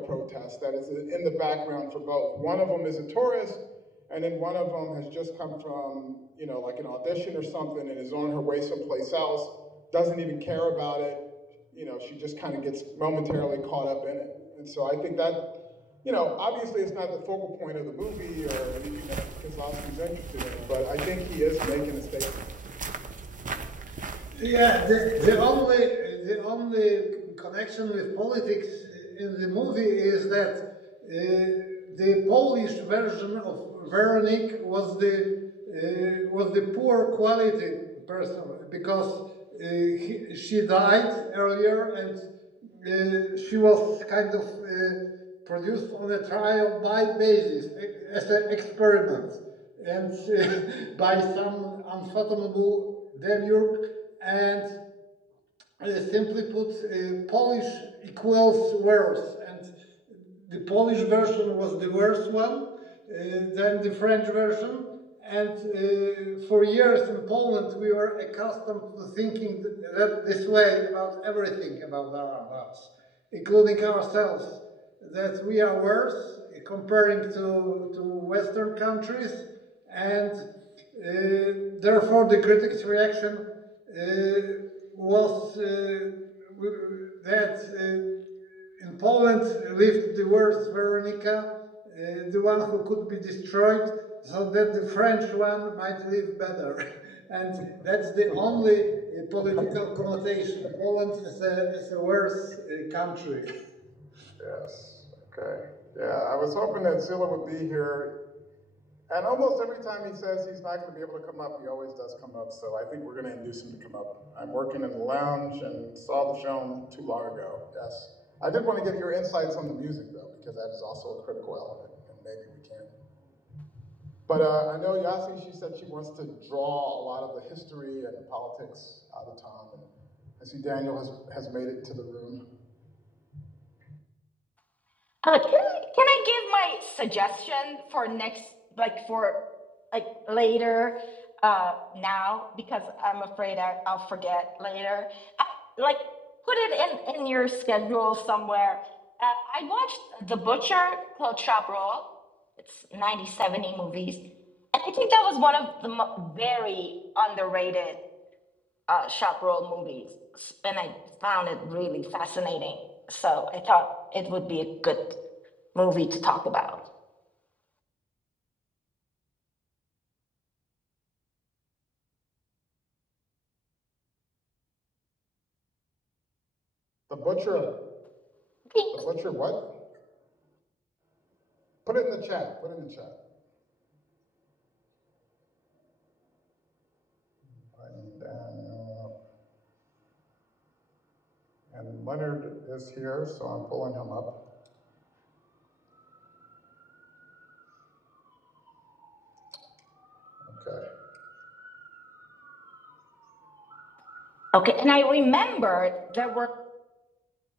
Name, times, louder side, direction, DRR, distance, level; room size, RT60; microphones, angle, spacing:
voice 1, 0.0-3.6 4.1-9.5 9.9-11.2 11.7-15.3 16.0-22.5 24.0-24.6 98.3-98.4 99.4-99.6 100.6-100.7 104.4-105.7 105.9-108.1 109.1-114.0 114.3-118.1 118.4-122.9 123.5-123.6 124.3-129.8 130.4-132.4 133.3-133.4 133.9-134.0 177.1-177.6 179.0-179.5 181.9-183.1 187.8-189.1 191.7-194.2 196.2-196.5 196.8-197.5 198.9-199.6 200.0-204.5 206.2-206.5, equal, 15° right, 1 dB, 3.1 m, -32 dB
sound 1, 18.0-25.6, right 4 dB, 50° right, 1.1 m, -37 dB
voice 2, 24.3-30.5 31.0-35.3 35.7-37.7 38.1-39.2 39.5-42.1 42.8-45.0 45.5-49.2 49.8-52.8 53.1-53.7 54.2-54.6 55.8-59.6 60.1-62.6 63.1-64.9 65.2-72.9 73.3-74.5 75.0-79.4 79.9-80.3 80.9-83.4 83.9-84.6 84.9-86.1 86.4-88.1 88.8-91.5 91.9-93.8 94.2-103.6 104.2-104.3, right 2 dB, 90° right, 2 dB, 2.2 m, -25 dB
voice 3, 135.2-138.4 138.8-139.3 139.9-140.9 141.4-145.9 146.5-148.8 149.2-152.0 152.7-154.2 154.7-157.9 158.9-160.0 160.4-160.9 161.2-162.8 163.1-163.8 164.1-165.0 165.7-166.8 178.7-178.9 204.5-206.5, left 1 dB, 10° left, 5 dB, 1.3 m, -26 dB
15.0 x 10.0 x 4.7 m, 1.1 s
cardioid pair, 70°, 17 cm